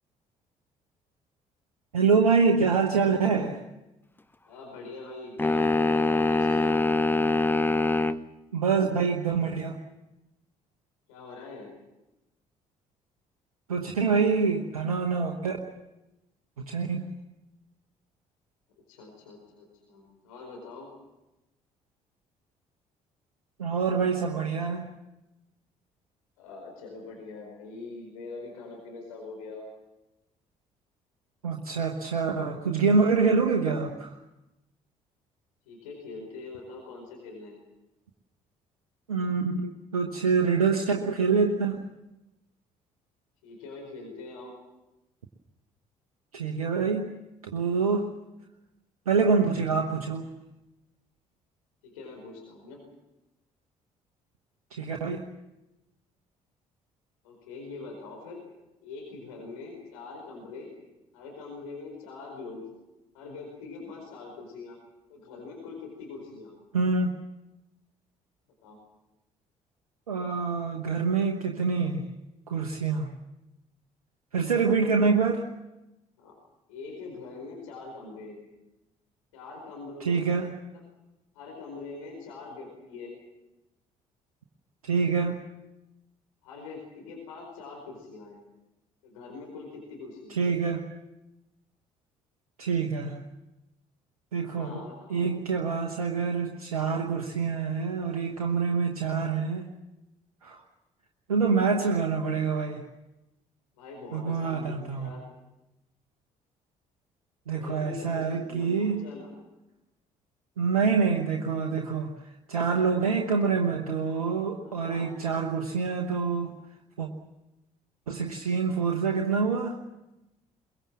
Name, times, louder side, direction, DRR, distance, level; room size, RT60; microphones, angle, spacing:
voice 1, 1.9-3.6 8.5-9.7 13.7-15.6 16.6-17.1 23.6-24.9 31.4-34.1 39.1-41.8 46.3-47.1 47.5-48.1 49.1-50.3 54.8-55.2 66.7-67.2 70.1-72.1 72.5-73.1 74.3-75.4 80.1-80.6 84.9-85.5 90.4-90.8 92.6-93.2 94.3-94.8 95.1-99.7 100.4-100.6 101.3-102.8 104.1-105.1 107.5-109.0 110.6-112.1 112.5-116.6 117.0-117.1 118.1-119.8, right 5 dB, 80° right, 2 dB, 1.1 m, -26 dB
voice 2, 4.5-6.9 11.1-11.7 18.9-20.9 26.4-29.7 35.7-37.6 43.4-44.6 51.8-52.8 57.2-58.4 58.8-60.7 61.1-62.6 63.1-64.8 65.1-66.5 68.6-68.8 76.2-76.4 76.7-78.4 79.3-80.3 80.7-80.8 81.3-83.1 86.4-88.4 89.0-90.3 94.5-95.2 103.8-105.3 107.6-109.3 114.6-115.1, left 3 dB, 70° left, 0 dB, 4.6 m, -43 dB
sound 1, 5.4-8.2, left 2 dB, 10° left, 0.9 m, -24 dB
22.5 x 22.0 x 7.4 m, 0.96 s
figure-of-eight pair, 50°, 18 cm